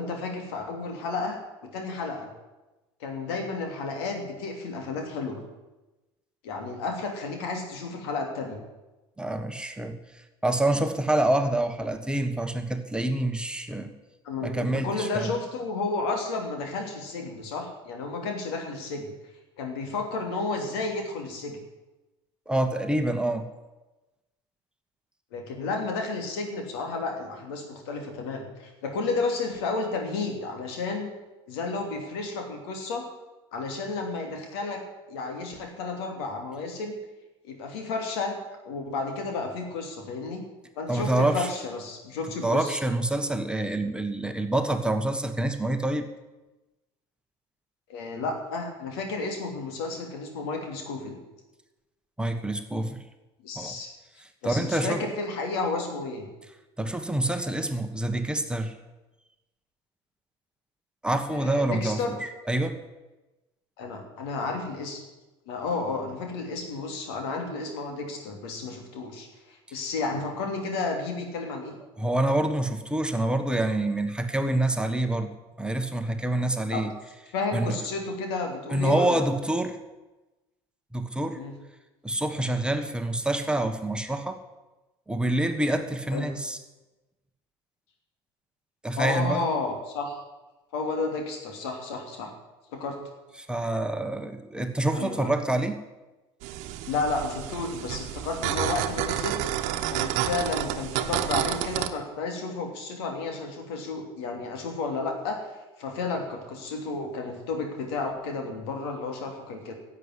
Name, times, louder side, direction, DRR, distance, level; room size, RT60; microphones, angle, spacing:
voice 1, 0.0-1.4 1.7-2.3 3.0-5.4 6.4-8.6 14.2-19.1 19.6-21.6 25.3-31.1 31.5-33.1 33.5-36.9 37.4-38.4 38.6-40.4 40.7-42.8 47.9-51.2 53.4-53.9 54.4-56.3 61.3-62.2 63.8-65.0 65.5-71.7 76.7-76.8 77.3-79.2 81.3-81.5 86.1-86.3 89.0-90.2 90.7-92.3 92.7-93.0 94.9-95.3 96.9-99.4 99.9-105.4 105.8-109.7, left 3 dB, 80° left, 3 dB, 2.9 m, -32 dB
voice 2, 9.2-10.0 10.4-13.9 14.4-15.3 22.5-23.5 40.9-41.5 42.4-46.1 52.2-53.0 53.6-53.8 54.4-55.0 56.8-58.7 61.0-62.8 72.0-75.3 75.6-76.9 77.5-77.8 78.7-79.8 80.9-81.4 82.0-84.4 85.1-86.6 88.8-89.5 93.5-95.8, right 1 dB, 5° right, 7 dB, 1.3 m, -27 dB
sound 1, 96.4-101.9, right 12 dB, 65° right, 1.1 m, -30 dB
11.0 x 8.2 x 9.9 m, 1.1 s
hypercardioid pair, 80°, 13 cm